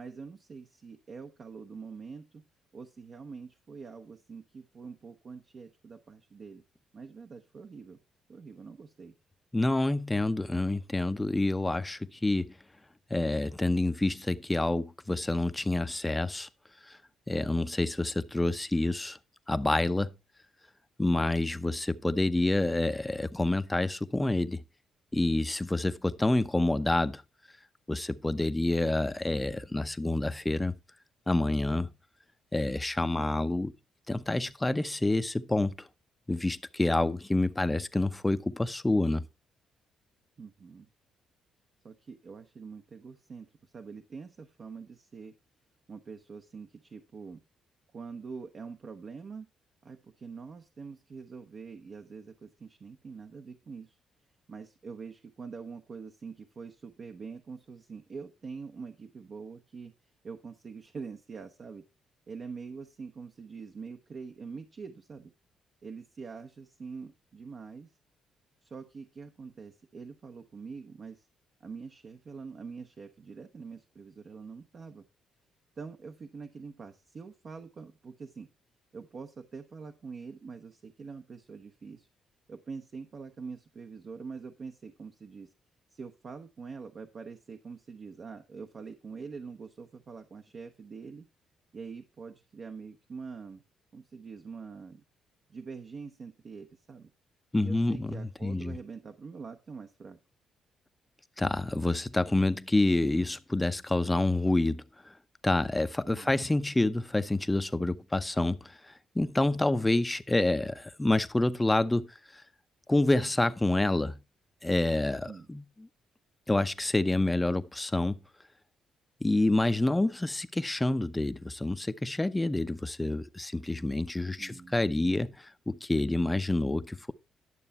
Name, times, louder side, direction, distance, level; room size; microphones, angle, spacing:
voice 1, 0.0-2.4 2.7-6.6 6.9-8.0 8.3-9.1 40.4-40.9 41.8-45.3 45.9-47.4 47.9-49.5 49.8-54.0 54.5-59.9 60.2-61.8 62.3-65.3 65.8-67.9 68.6-71.2 71.6-75.1 75.8-78.5 78.9-82.1 82.5-85.5 85.9-91.3 91.7-93.6 93.9-95.0 95.5-97.1 97.6-100.2 106.0-106.4 115.3-115.5 124.4-125.1, right 5 dB, 45° right, 0.9 m, -44 dB
voice 2, 9.5-12.5 13.1-16.5 16.9-17.0 17.3-19.2 19.5-20.1 21.0-24.6 25.1-27.2 27.9-30.7 31.3-31.9 32.5-33.7 34.1-35.9 36.3-39.2 97.5-98.8 101.4-104.8 105.4-112.4 112.9-114.2 114.6-115.6 116.5-118.2 119.2-127.1, left 2 dB, 15° left, 0.7 m, -28 dB
11.0 x 6.8 x 4.2 m
cardioid pair, 90°, 0 cm